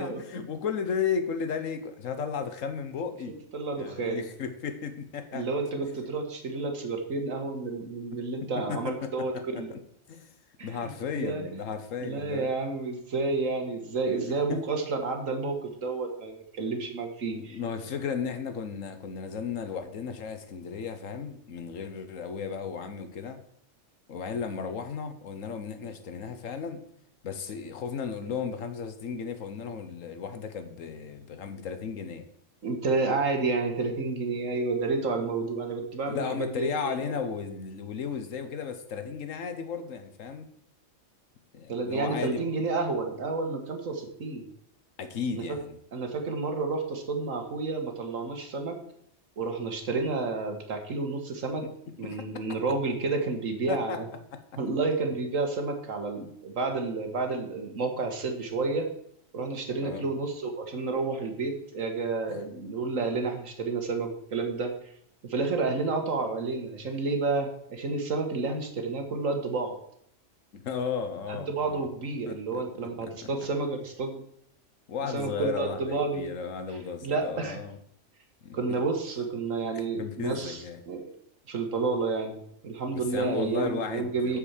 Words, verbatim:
وكل ده ليه؟ كل ده ليه؟ عشان اطلع دخان من بقي. طلع دخان. يخرب بيتنا. اللي هو انت كنت تروح تشتري لك سيجارتين قهوه من من اللي انت عملت دوت كله. ده حرفيا لا ده حرفيا لا يا عم، ازاي يعني؟ ازاي ازاي ابوك اصلا عدى الموقف دوت ما يتكلمش معاك فيه؟ ما هو الفكرة إن إحنا كنا كنا نزلنا لوحدنا شارع اسكندرية، فاهم، من غير أبويا بقى وعمي وكده. وبعدين لما روحنا قلنا لهم إن إحنا اشتريناها فعلا، بس خفنا نقول لهم ب خمسة وستين جنيه، فقلنا لهم ال- الواحدة كانت ب تلاتين جنيه. انت عادي يعني تلاتين جنيه؟ ايوه دريتوا على الموضوع، انا كنت بعمل لا، هما كده اتريقوا علينا وال- وليه وازاي وكده، بس تلاتين جنيه عادي برضه يعني، فاهم، اللي هو يعني عادي. تلاتين جنيه اهون اهون من خمسة وستين. أكيد انا فاكر يعني. انا فاكر مره رحت اصطاد مع اخويا ما طلعناش سمك، ورحنا اشترينا بتاع كيلو ونص سمك من راجل كده كان بيبيع. والله كان بيبيع سمك على ال... بعد ال... بعد موقع الصيد بشويه. ورحنا اشترينا كيلو اه. ونص عشان نروح البيت، جا- نقول لاهلنا احنا اشترينا سمك والكلام ده. وفي الاخر اهلنا قطعوا علينا، عشان ليه بقى؟ عشان السمك اللي احنا اشتريناه كله قد بعض. اه. قد اه. بعضه وكبير، اللي هو انت لما هتصطاد سمك هتصطاد واحدة سمك كله صغيرة قد واحدة بعضه. كبيرة واحدة متوسطة، لا اه. كنا بص كنا يعني يخرب بيت ناس الذكاء. في الطلالة يعني. الحمد بس يا عم لله، والله أيام أيام الواحد جميلة.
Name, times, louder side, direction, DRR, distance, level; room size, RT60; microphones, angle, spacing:
voice 1, 0.0-3.4 3.7-5.5 5.9-6.1 8.1-8.2 8.6-9.8 10.1-10.3 10.6-12.6 14.1-14.6 17.3-23.4 24.1-26.8 27.2-32.3 36.1-40.5 41.5-42.4 45.0-45.8 52.0-52.2 53.7-54.0 54.3-54.4 59.8-60.0 62.3-62.4 70.5-71.9 72.3-72.6 73.0-73.3 74.9-77.8 78.4-78.8 79.7-80.8 82.9-84.4, left 6 dB, 85° left, 9 dB, 1.4 m, -35 dB
voice 2, 3.5-4.2 5.3-9.7 10.6-11.5 12.0-17.6 32.6-37.1 41.7-44.4 45.3-45.6 45.9-48.8 49.4-51.6 52.0-54.1 54.6-58.9 59.3-64.7 65.2-69.8 71.3-74.2 75.1-76.3 77.0-77.6 78.5-81.1 81.5-84.4, right 3 dB, 80° right, 4 dB, 1.9 m, -30 dB
8.4 x 5.5 x 7.3 m, 0.71 s
omnidirectional pair, 1.3 m